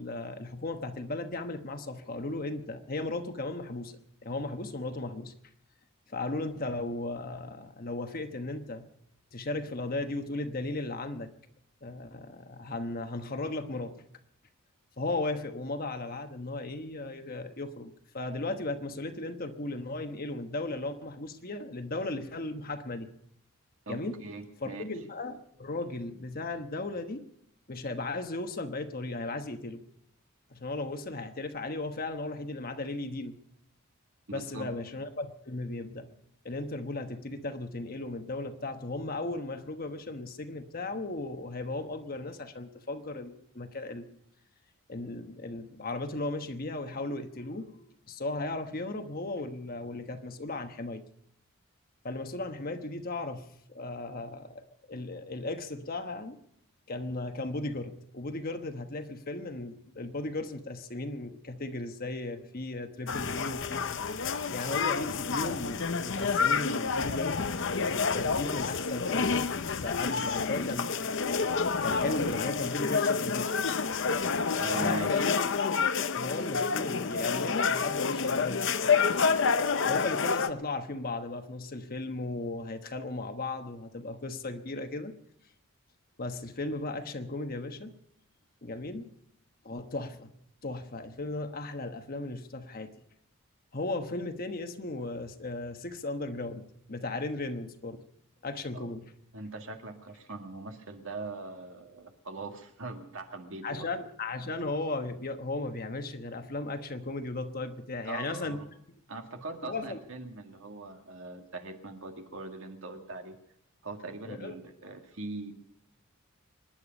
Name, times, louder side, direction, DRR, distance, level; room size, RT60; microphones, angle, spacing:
voice 1, 0.0-5.3 6.1-8.9 9.3-11.3 11.8-14.0 15.0-23.1 23.9-24.2 24.6-27.3 27.7-29.9 30.5-33.4 34.3-36.1 36.4-44.2 44.9-51.0 52.0-56.4 56.9-63.9 64.5-71.0 71.8-73.6 74.8-75.5 76.1-78.8 79.9-85.2 86.2-87.9 88.6-89.1 89.6-90.3 90.6-92.9 93.7-98.1 98.4-99.1 103.6-108.6 109.6-110.0 114.3-114.6, left 2 dB, 45° left, 7 dB, 1.2 m, -36 dB
voice 2, 23.9-24.8 34.3-34.7 74.6-75.3 98.7-98.9 99.3-103.9 108.0-108.7 109.1-113.4 113.8-115.5, right 2 dB, 65° right, 4 dB, 2.0 m, -41 dB
sound 1, 63.1-80.5, left 5 dB, 60° left, 0.8 m, -29 dB
25.5 x 10.5 x 5.3 m, 0.74 s
head